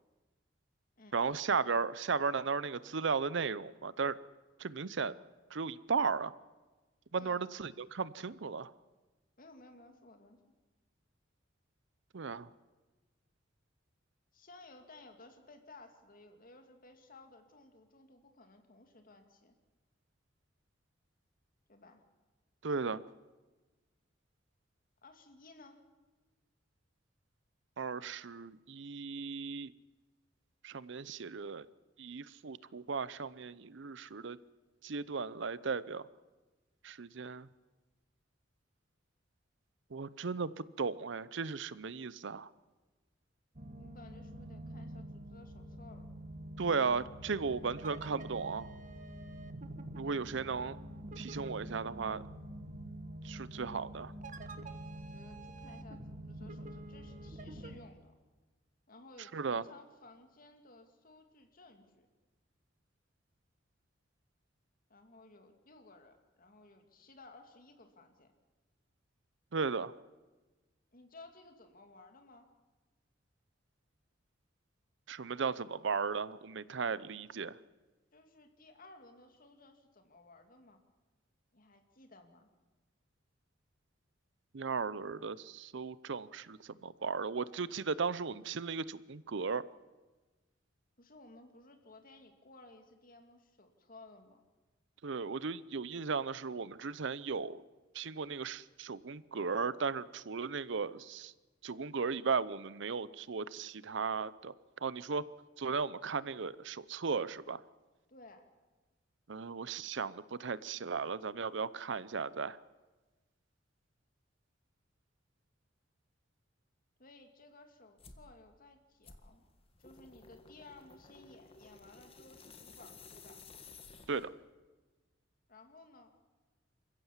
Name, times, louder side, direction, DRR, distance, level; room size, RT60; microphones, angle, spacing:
voice 1, 1.1-4.2 4.6-5.2 5.5-6.3 7.1-8.7 12.1-12.5 22.6-23.0 27.8-29.7 30.6-31.7 32.0-34.4 34.8-36.0 36.8-37.5 39.9-40.5 40.8-42.5 46.6-48.7 50.0-50.8 51.2-52.2 53.2-54.1 59.3-59.6 69.5-69.9 75.1-77.6 84.5-89.6 95.0-97.6 97.9-101.3 101.6-104.5 104.8-105.2 105.6-107.6 109.3-112.6 124.1-124.3, right 5 dB, 70° right, 18 dB, 0.7 m, -36 dB
voice 2, 7.1-7.4 9.4-10.5 14.3-19.5 21.7-22.0 25.0-25.8 43.6-46.1 50.3-50.5 53.5-53.9 54.9-58.1 58.9-62.1 64.9-68.3 70.9-72.5 78.1-80.8 81.5-82.5 91.0-94.4 108.1-108.5 117.0-119.4 119.8-123.4 125.5-126.1, left 2 dB, 50° left, 6 dB, 2.5 m, -57 dB
sound 1, 43.5-57.8, right 1 dB, 45° right, 1.4 m, -46 dB
sound 2, 118.0-118.3 119.0-124.5, left 4 dB, 30° left, 1.7 m, -55 dB
27.5 x 15.5 x 7.3 m, 1.2 s
head